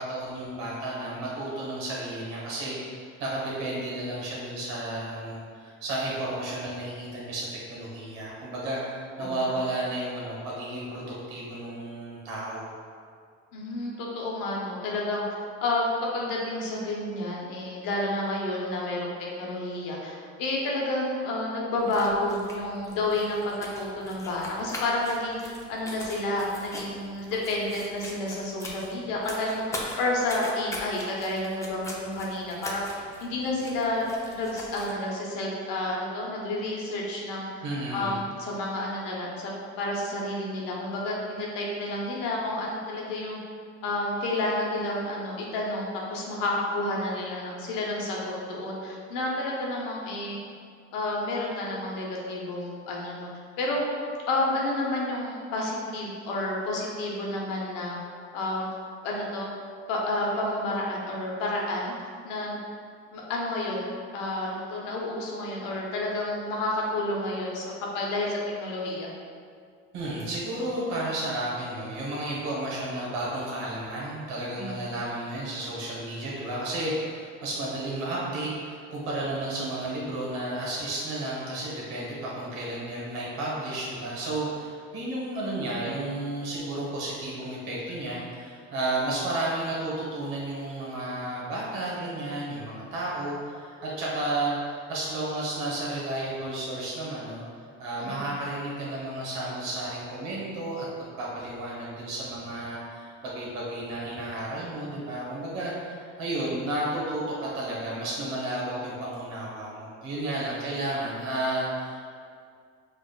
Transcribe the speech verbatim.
Kataon yung bata na matuto ng sarili niya kasi nakadepende na lang siya dun sa ano, sa impormasyon na nakikita niya sa teknolohiya. Kumbaga nawawala na yung ano, pagiging produktibo nung tao. Hmm, totoo nga 'no. Talagang, um, kapag dating sa ganyan, eh, lalo na ngayon na mayroong teknolohiya, eh, talagang, ah, nagbabago yung the way ng pagkatuto ng bata. Kasi parang naging ano na sila, naging dependent na sila sa social media kagaya ng or sa A I kagaya ng nabanggit mo kanina. Parang hindi na sila nags ano, nagse-self ah, ano 'to, nagre-research ng, um, Mm. sa mga ano na lang, sa para sa sarili nila. Kumbaga tina-type na lang nila kung ano talaga yung um, kailangan nilang ano, itanong tapos makakakuha na nila ng sila ng sagot doon na talaga namang, eh, ah, meron nga namang negatibong ano 'no. Pero, um, ano naman yung positive or positibo naman na, um, ano 'to, pa ah, pamamaraan or paraan na ma ano ngayon, ah, ano 'to, nauuso ngayon or talagang nakakatulong ngayon sa kapag dahil sa teknolohiya? Hmm, siguro para sa akin 'no, yung mga impormasyon na bagong kaalaman, talagang Mhm. nalalaman mo 'yan sa social media, 'di ba? Kasi mas madaling ma-update kumpara naman sa mga libro na as is na lang kasi depende pa kung kailan yan na-i-publish, 'di ba? So, yun yung ano niya, yung siguro positibong epekto niyan. Ah, mas maraming natututunan yung mga bata, ganyan, yung mga tao at tsaka as long as nasa reliable source naman 'no, ah, Mhm. makakarinig ka ng mga sari-saring komento at pagpapaliwanag dun sa mga bagay-bagay na inaaral mo, 'di ba? Kumbaga, ayun, natututo ka talaga, mas lumalawak yung pang-unawa mo. Yun nga lang, kailangan, ah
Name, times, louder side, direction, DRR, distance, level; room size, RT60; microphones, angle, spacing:
voice 1, 0.0-12.7 37.6-38.2 69.9-97.4 97.8-100.9 101.2-112.1, right 1 dB, 85° right, -5 dB, 1.1 m, -32 dB
voice 2, 9.2-9.5 13.5-15.2 15.6-19.1 19.4-37.6 37.9-43.4 43.8-50.4 50.9-53.3 53.6-53.8 54.3-58.0 58.3-58.7 59.0-59.5 59.9-61.9 62.2-62.6 63.1-69.1 74.5-74.9 98.0-98.3, left 2 dB, 80° left, -2 dB, 0.9 m, -30 dB
sound 1, 21.8-35.0, left 1 dB, 10° left, 0.5 m, -41 dB
4.7 x 2.4 x 2.3 m, 2.1 s
supercardioid pair, 85°, 32 cm